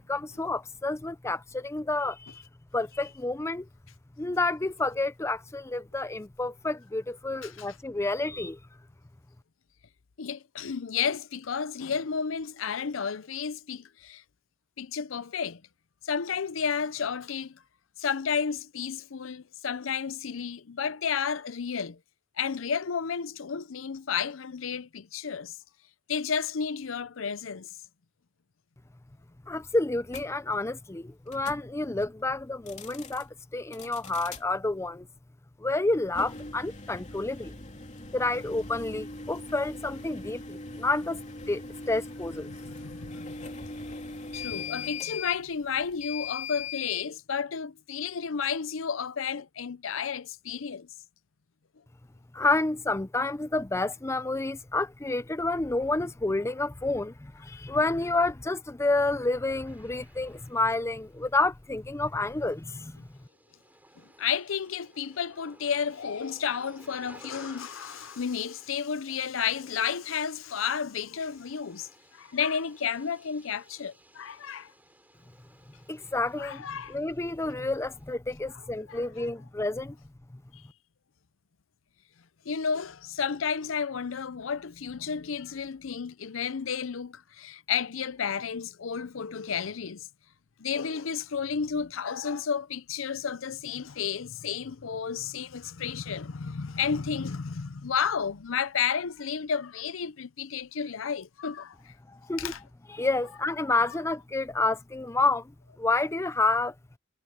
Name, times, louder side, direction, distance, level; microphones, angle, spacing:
voice 1, 0.0-2.4 2.7-3.7 4.2-8.6 29.5-35.1 35.6-37.5 38.1-41.2 41.5-41.6 41.9-42.5 52.3-63.0 75.9-80.0 102.1-102.5 102.9-105.5 105.8-106.7, left 2 dB, 15° left, 0.5 m, -29 dB
voice 2, 10.2-14.2 14.8-15.6 16.0-17.6 18.0-22.0 22.4-25.6 26.1-27.7 42.5-43.5 44.3-50.9 64.0-71.9 72.1-74.7 76.4-77.0 78.9-79.0 82.5-90.1 90.6-101.9 102.4-102.6, left 6 dB, 90° left, 0.6 m, -32 dB
sound 1, 30.1-30.3 31.3-31.6 32.5-33.2 33.7-34.4 36.0-47.1, left 4 dB, 35° left, 2.9 m, -40 dB
sound 2, 59.7-78.1, right 1 dB, 10° right, 5.2 m, -58 dB
head